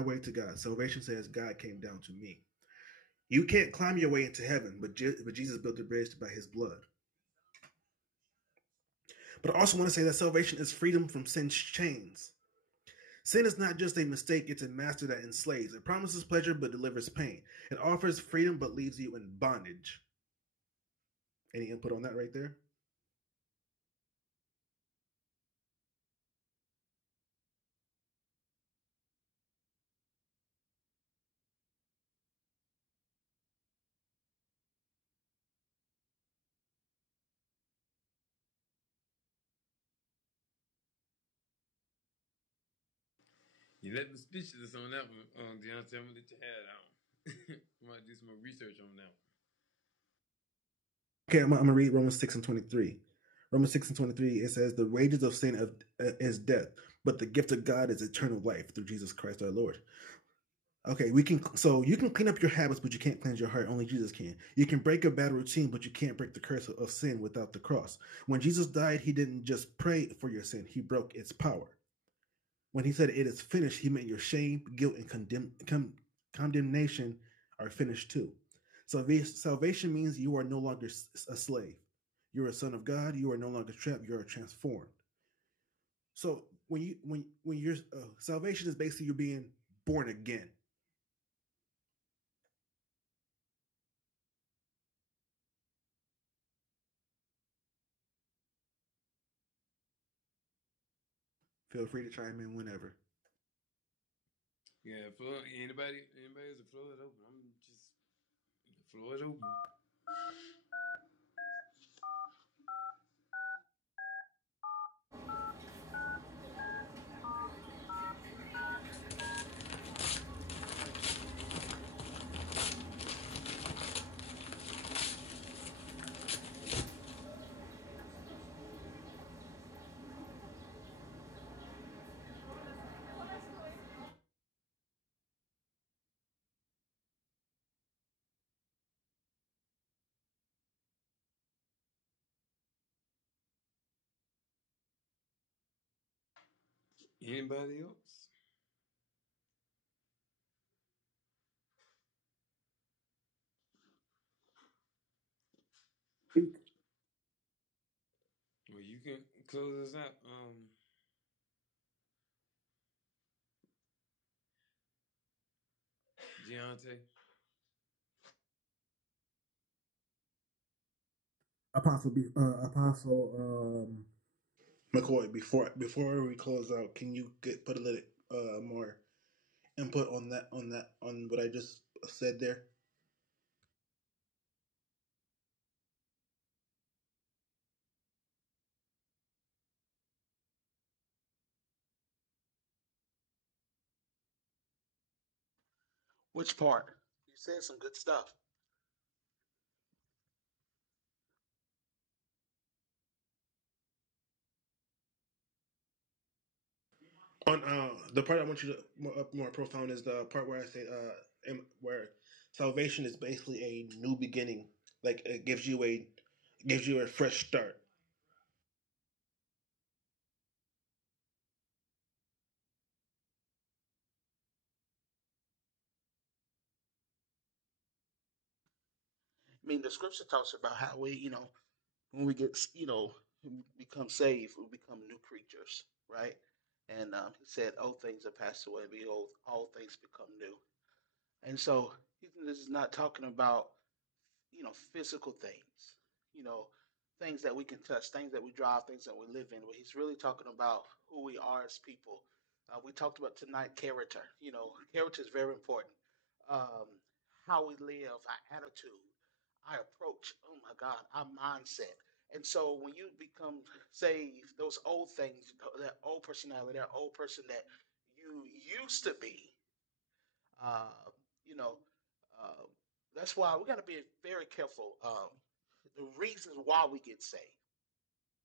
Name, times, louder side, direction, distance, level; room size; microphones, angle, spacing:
voice 1, 0.0-2.3 2.7-3.0 3.3-6.8 9.1-12.3 13.0-20.0 21.5-22.5 51.3-53.0 53.5-60.2 60.8-71.6 72.7-75.9 76.3-77.1 77.6-78.3 78.9-81.7 82.3-84.8 86.2-86.4 86.7-89.5 89.9-90.5 101.7-102.9 156.3-156.5 171.7-174.0 174.9-178.0 178.3-178.9 179.8-181.7 182.0-182.6 207.5-214.7 215.0-216.1 216.6-217.7, right 3 dB, 40° right, 1.0 m, -34 dB
voice 2, 43.4-46.9 47.2-49.1 104.8-107.9 108.7-109.6 110.1-111.0 111.8-112.0 112.3-112.4 146.4-146.5 147.0-148.3 154.6-154.7 158.7-160.7 166.2-167.3 168.2-168.3, left 2 dB, 65° left, 1.1 m, -47 dB
Telephone, 109.4-109.7 110.1-110.3 110.7-111.0 111.4-111.6 112.0-112.3 112.7-112.9 113.3-113.6 114.0-114.2 114.6-114.9 115.3-115.5 115.9-116.2 116.6-116.8 117.2-117.5 117.9-118.1 118.5-118.8 119.2-119.4, left 4 dB, 80° left, 1.2 m, -40 dB
sound 1, 115.1-134.1, right 1 dB, 15° right, 2.5 m, -49 dB
sound 2, 118.2-127.7, left 5 dB, 30° left, 1.0 m, -43 dB
voice 3, 196.3-196.9 197.4-198.3 229.6-231.5 232.1-235.8 236.1-236.3 236.9-240.6 241.4-242.0 242.3-243.7 244.5-245.9 246.3-246.7 247.2-252.2 252.7-255.8 256.5-257.0 257.5-259.0 259.6-262.0 262.3-267.8 268.2-269.5 270.6-271.1 271.5-271.8 272.3-272.7 273.1-275.3 276.0-277.5, right 5 dB, 70° right, 0.6 m, -38 dB
8.9 x 6.5 x 7.4 m
head